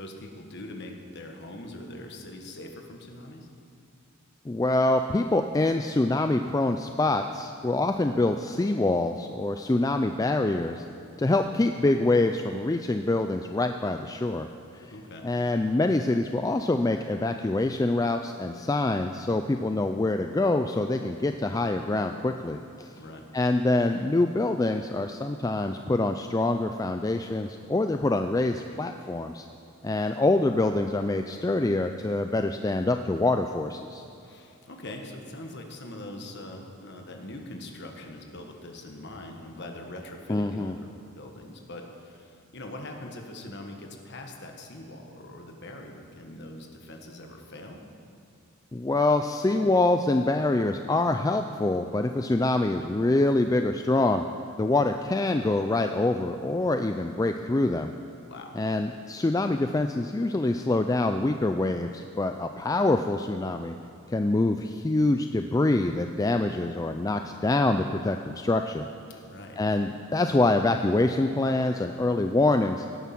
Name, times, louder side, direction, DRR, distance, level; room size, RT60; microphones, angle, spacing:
voice 1, 0.0-3.5 14.9-15.3 23.0-23.3 34.2-47.8 58.3-58.5 69.2-69.9, left 1 dB, 50° left, 3 dB, 1.5 m, -42 dB
voice 2, 4.5-10.8 11.2-14.5 14.7-14.9 15.2-22.9 23.3-29.5 29.8-34.0 40.3-40.7 48.7-54.2 54.6-57.9 58.5-63.8 64.1-68.9 69.6-72.8, left 2 dB, 15° left, 6 dB, 0.3 m, -25 dB
17.0 x 9.3 x 6.0 m, 2.6 s
head